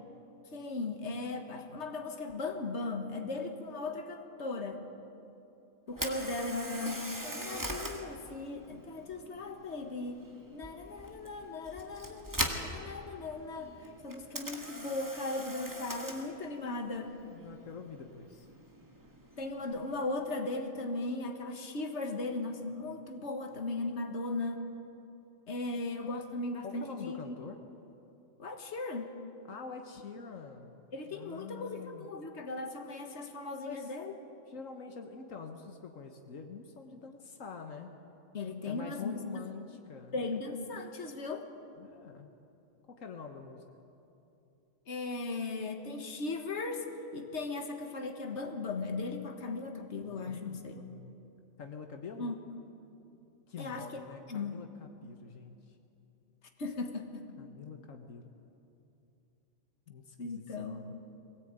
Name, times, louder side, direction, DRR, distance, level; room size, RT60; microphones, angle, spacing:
voice 1, 0.5-4.8 5.9-10.2 10.5-17.1 19.3-24.7 25.5-27.3 28.4-29.1 30.9-34.1 38.3-39.4 40.1-41.4 44.9-46.8 47.1-50.7 52.2-52.4 53.6-54.0 54.3-54.6 56.6-57.3 60.2-60.8, left 3 dB, 60° left, 5 dB, 1.8 m, -37 dB
Camera, 5.9-19.9, right 1 dB, 15° right, 1.9 m, -42 dB
voice 2, 17.3-18.5 26.6-27.6 29.5-30.8 31.1-32.1 33.6-33.9 34.5-37.9 38.6-40.2 41.8-42.3 42.9-43.6 50.0-51.1 51.6-52.3 53.5-55.7 57.4-58.3 59.9-61.0, left 5 dB, 85° left, 4 dB, 1.6 m, -46 dB
22.5 x 17.5 x 8.9 m, 2.8 s
omnidirectional pair, 1.3 m